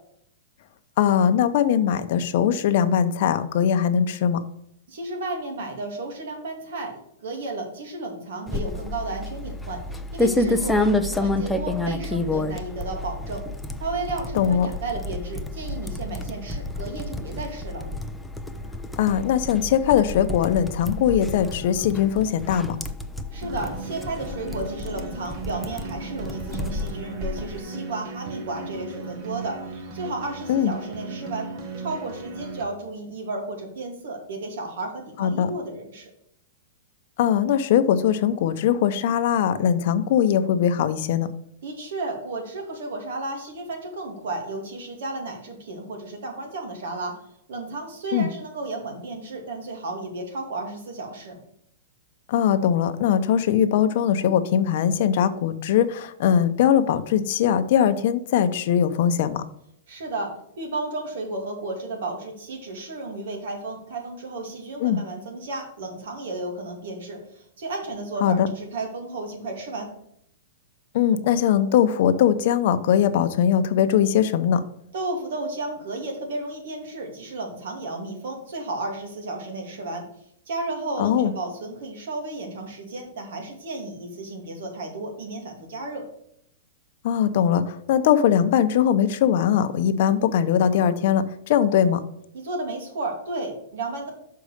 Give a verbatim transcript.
啊，那外面买的熟食凉拌菜啊，隔夜还能吃吗？其实外面买的熟食凉拌菜，隔夜冷即使冷藏也有更高的安全隐患，因为 This is 制 the 作时 sound of 和 someone 结 typing 构 on a 耐时可 keyboard. 难以得到保证。调味料成分懂了。掩盖了变质，建议你现买现吃，隔夜就别再吃了。啊，那像切开的水果冷藏过夜再吃，细菌风险大吗？是的，切开的水果即使冷藏，表面还是容易滋生细菌，尤其是西瓜、哈密瓜这类水分多的，最好二十四小嗯，时内吃完，超过时间就要注意异味儿或者变色，别给小孩儿和抵抗力好的。弱的人吃。啊，那水果做成果汁或沙拉啊，冷藏过夜会不会好一些呢？的确，果汁和水果沙拉细菌繁殖更快，尤其是加了奶制品或者是蛋花酱的沙拉。冷藏虽然是嗯，能够延缓变质，但最好也别超过二十四小时。啊，懂了。那超市预包装的水果拼盘、现榨果汁，嗯，标了保质期啊，第二天再吃有风险吗？是的，预包装水果和果汁的保质期只适用于未开封，开封之后细菌会慢嗯，慢增加，冷藏也有可能变质。最安全的做法就好的。是开封后尽快吃完。嗯，那像豆腐、豆浆啊，隔夜保存要特别注意些什么呢？豆腐、豆浆隔夜特别容易变质，即使冷藏也要密封，最好二十四小时内吃完。加热后冷却哦，保存可以稍微延长时间，但还是建议一次性别做太多，避免反复加热。哦，懂了。那豆腐凉拌之后没吃完啊，我一般不敢留到第二天了，这样对吗？你做的没错儿，对，凉拌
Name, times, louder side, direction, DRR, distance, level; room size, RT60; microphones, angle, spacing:
voice 1, 1.0-4.4 14.3-14.7 19.0-22.8 30.5-30.7 35.2-35.5 37.2-41.3 48.1-48.3 52.3-59.4 64.8-65.0 68.2-68.5 70.9-74.6 81.0-81.3 87.0-92.0, left 9 dB, 55° left, 10 dB, 0.7 m, -21 dB
voice 2, 4.9-6.9 7.2-9.8 10.1-13.4 13.8-17.8 23.3-31.5 31.8-36.1 41.6-47.2 47.5-51.4 59.9-69.9 74.9-80.1 80.5-86.0 92.3-94.1, right 2 dB, 70° right, 3 dB, 2.5 m, -33 dB
sound 1, 8.5-27.6, left 2 dB, 5° left, 0.5 m, -29 dB
sound 2, 23.4-32.6, right 4 dB, 35° right, 1.2 m, -36 dB
6.4 x 4.7 x 6.5 m, 0.72 s
hypercardioid pair, 155°, 0 cm